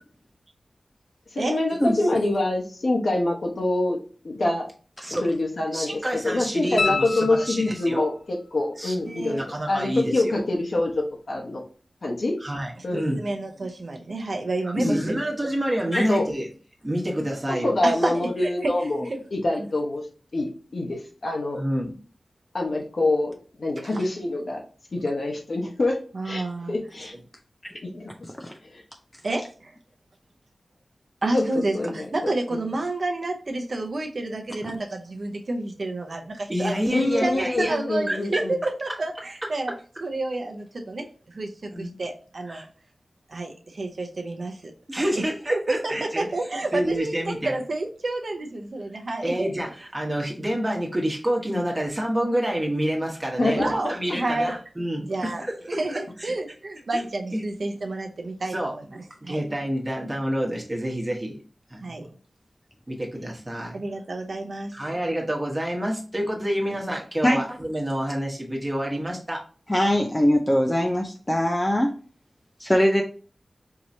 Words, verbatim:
すずめの戸締まりは新海誠がプロデューサーなんですけど、新海さんシリーズも素晴らしいですよ。結構、うん、いろいろなかなかいいですよ。時をかける少女とかの感じ。はい。すずめの戸締まりね。はい。今メモしてる。すずめの戸締まりは見ないで見てくださいよ。細田守のも意外といいいいです。あの、うん、あんまりこう何激しいのが好きじゃない人には。あえ？あ、そうですか。なんかね、この漫画になってる人が動いてるだけで、なんだか自分で拒否してるのが、なんか人がいやいやいやいや動いてる。だからそれをあのちょっとね払拭して、あのはい成長してみます。私にとったら成長なんですよそれね。はい。えー、じゃああのデンバーに来る飛行機の中で三本ぐらい見れますからね。ちょっと見るかな。うん。じゃあ。まいちゃんに推薦してもらってみたいと思います。携帯にダウンロードしてぜひぜひ、はい、見てください。ありがとうございます。はい、ありがとうございます。ということでゆみなさん、今日はアニメのお話無事終わりました。はい、ありがとうございました。それで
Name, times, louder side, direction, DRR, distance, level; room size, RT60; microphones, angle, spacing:
voice 1, 1.3-4.0 4.2-4.7 5.2-11.6 12.0-12.4 12.8-13.1 15.9-16.3 17.5-20.0 20.3-21.0 21.2-21.6 22.5-24.6 24.9-26.0 26.2-27.1 28.7-28.8 31.3-31.4 31.7-32.6 36.9-38.6 53.4-53.7 54.1-54.2, left 2 dB, 65° left, 0 dB, 1.1 m, -25 dB
voice 2, 5.7-8.1 8.8-8.9 9.3-10.4 12.4-13.2 14.8-16.5 16.8-17.8 21.6-21.9 36.5-37.8 38.1-38.2 41.7-41.9 42.5-42.7 44.9-46.3 46.7-47.5 49.2-55.5 55.9-56.3 56.9-57.0 57.3-57.4 58.5-58.7 59.2-61.3 61.7-62.1 62.9-63.8 64.7-69.4, equal, 20° right, -1 dB, 1.2 m, -28 dB
sound 1, 6.8-8.1 10.9-11.0, left 4 dB, 85° left, 0.5 m, -28 dB
voice 3, 9.0-9.4 12.9-15.2 17.8-18.7 19.0-19.2 26.1-26.8 29.2-29.7 31.2-39.7 40.0-42.7 43.3-49.3 53.5-54.5 55.0-59.4 61.8-62.0 63.7-64.7, right 2 dB, 60° right, 3 dB, 0.7 m, -30 dB
voice 4, 69.7-71.9 72.6-73.0, equal, 15° left, 1 dB, 0.5 m, -22 dB
4.7 x 2.9 x 2.6 m, 0.39 s
wide cardioid pair, 100°, 0 cm